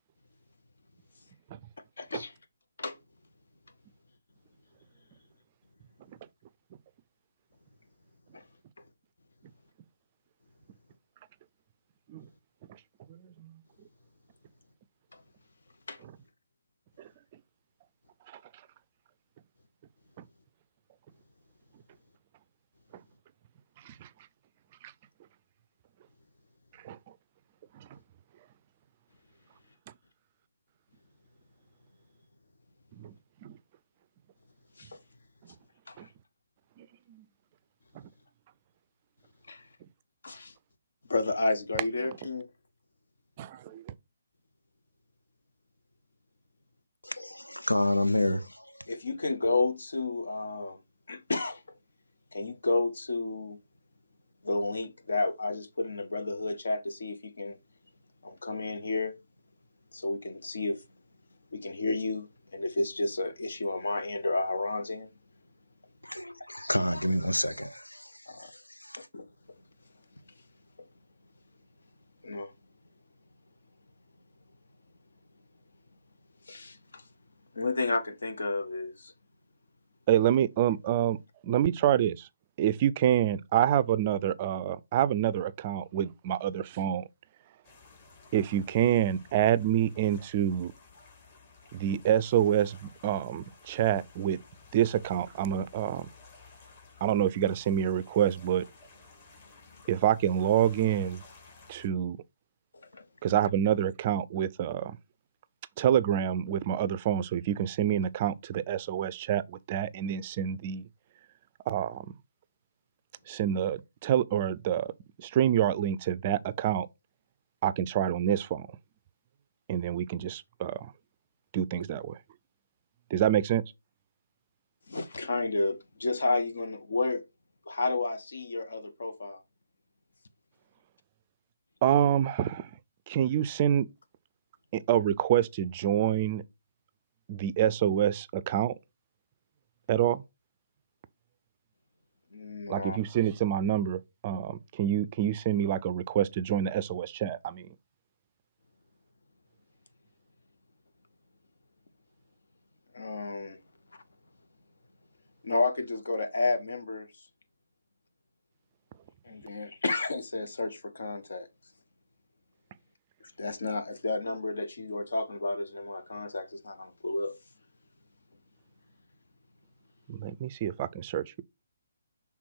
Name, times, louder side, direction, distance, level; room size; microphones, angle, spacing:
voice 1, 2.0-2.3 2.8-3.0 8.3-8.4 15.1-15.2 15.9-16.0 34.8-35.0 35.9-36.0 39.5-39.6 40.2-40.5 41.1-42.5 48.9-50.8 51.1-51.6 52.3-53.6 54.4-57.5 58.2-59.1 59.9-60.8 61.5-65.1 68.3-68.5 69.1-69.2 72.2-72.5 76.5-77.0 77.5-79.1 102.9-103.0 124.9-127.2 127.7-129.4 142.3-143.0 152.9-153.6 155.4-157.1 159.2-161.5 163.4-167.4, left 3 dB, 65° left, 0.9 m, -31 dB
voice 2, 13.1-13.6 16.0-16.1 17.0-17.1 18.3-18.4 23.8-24.1 24.8-24.9 26.8-27.0 27.7-28.0 33.0-33.1 33.4-33.6 35.4-35.5 36.0-36.1 36.8-37.2 43.4-43.8 80.1-81.2 81.4-82.3 82.6-87.1 88.3-90.7 91.7-94.4 94.7-96.1 97.0-98.6 99.9-101.2 101.7-102.2 103.2-105.0 105.8-110.9 111.7-112.1 113.3-114.9 115.2-116.9 117.6-118.8 119.7-120.9 121.5-122.2 123.1-123.6 131.8-132.7 133.1-133.9 134.7-136.4 137.3-138.7 139.9-140.2 142.7-147.7 170.1-171.4, right 10 dB, 35° right, 0.4 m, -27 dB
voice 3, 47.0-48.9 66.0-69.1, left 1 dB, 90° left, 0.6 m, -30 dB
Waves gently breaking on lakeshore, 87.6-101.9, left 4 dB, 40° left, 2.5 m, -55 dB
5.9 x 3.5 x 4.6 m
figure-of-eight pair, 140°, 0 cm